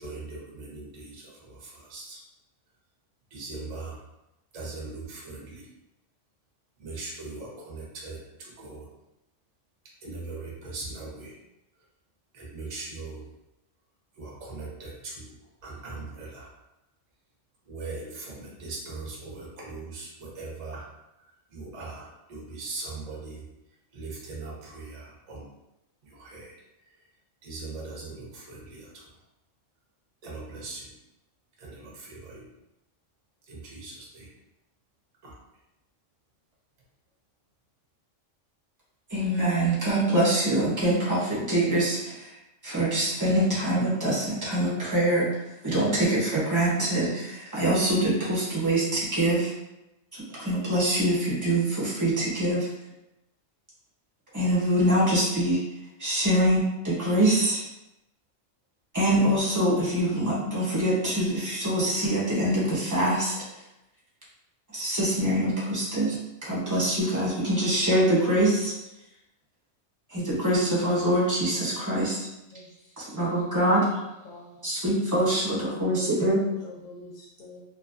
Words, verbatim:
during the remaining days of our fast. December doesn't look friendly. Make sure you are connected to God in a very personal way, and make sure you are connected to an umbrella where from a distance or a close, wherever you are, there will be somebody lifting up prayer on your head. December doesn't look friendly at all. The Lord bless you and the Lord favor you. In Jesus' name, amen. Amen. God bless you again, Prophet Davis, for spending time with us in time of prayer. We don't take it for granted. I also did post the ways to give. So God bless you if you do. Feel free to give. And we will now just be sharing the grace. And also, if you want, don't forget to, if you sow a seed at the end of the fast, Sis Miriam posted. God bless you guys. We can just share the grace. May the grace of our Lord Jesus Christ, the love of God, sweet fellowship of the Holy Spirit,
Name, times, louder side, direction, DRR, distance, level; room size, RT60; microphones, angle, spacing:
voice 1, 3.3-3.9 4.5-4.9 5.3-5.4 6.8-7.4 8.0-8.1 10.1-10.4 10.7-11.1 12.5-13.1 14.5-14.9 15.8-16.3 17.7-18.0 18.6-19.1 19.7-19.8 20.4-20.8 21.7-21.9 22.6-23.2 24.0-24.5 25.3-25.4 27.5-28.0 30.2-30.8 33.8-33.9, right 3 dB, 45° right, -3 dB, 0.5 m, -37 dB
voice 2, 39.1-42.1 42.6-45.3 45.6-49.5 50.4-52.7 54.3-55.6 56.0-57.6 58.9-63.4 64.7-66.2 66.4-68.7 70.1-72.2 73.0-73.8 74.6-76.4, right 1 dB, 15° right, -8 dB, 0.9 m, -24 dB
voice 3, 75.6-76.1 76.4-77.6, left 2 dB, 50° left, -2 dB, 0.6 m, -45 dB
2.6 x 2.2 x 2.5 m, 0.93 s
omnidirectional pair, 1.3 m